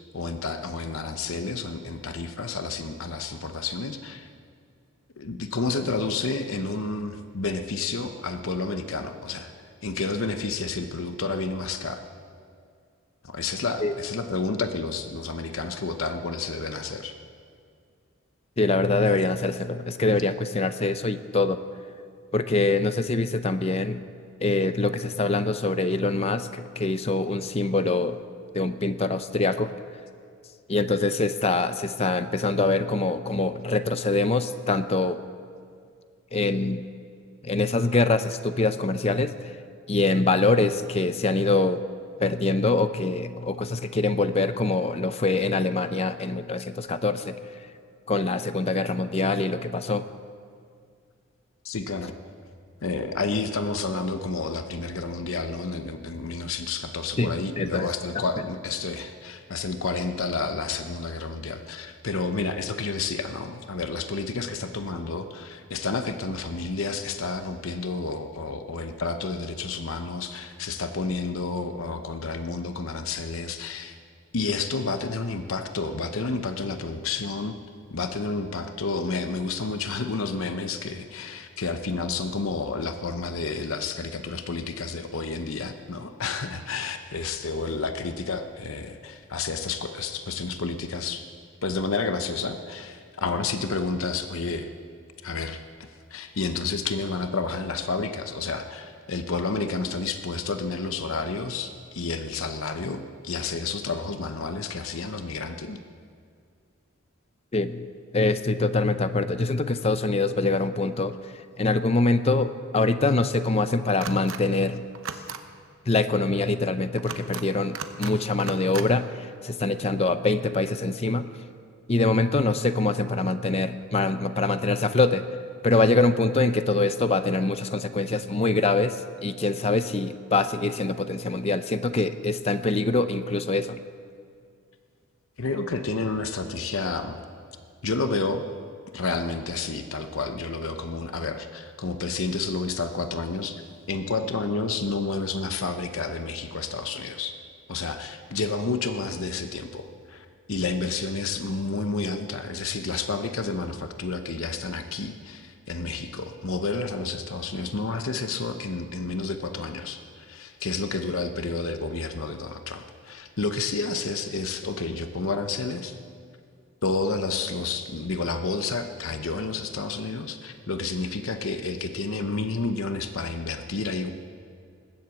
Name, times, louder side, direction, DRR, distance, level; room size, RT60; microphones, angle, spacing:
voice 1, 0.1-4.3 5.2-9.5 9.8-12.1 13.2-17.1 51.6-52.1 52.8-74.0 74.3-77.6 77.9-91.2 91.6-94.7 95.2-95.6 96.1-105.8 135.4-137.2 137.8-138.4 138.9-143.6 143.9-147.3 147.7-166.0 166.8-174.1, left 4 dB, 85° left, 8 dB, 0.8 m, -30 dB
voice 2, 18.6-21.6 22.3-24.0 24.4-28.2 28.5-29.7 30.7-35.2 36.3-36.8 37.4-39.5 39.9-41.8 42.2-47.5 48.1-50.0 57.2-57.9 107.5-107.9 108.1-114.9 115.9-121.3 121.9-125.2 125.6-133.8, left 3 dB, 30° left, 12 dB, 0.5 m, -24 dB
sound 1, 114.0-114.4 114.9-115.4 117.0-117.4 117.7-118.1 118.4-118.9, right 6 dB, 70° right, 0.9 m, -35 dB
19.5 x 7.8 x 8.3 m, 2.2 s
head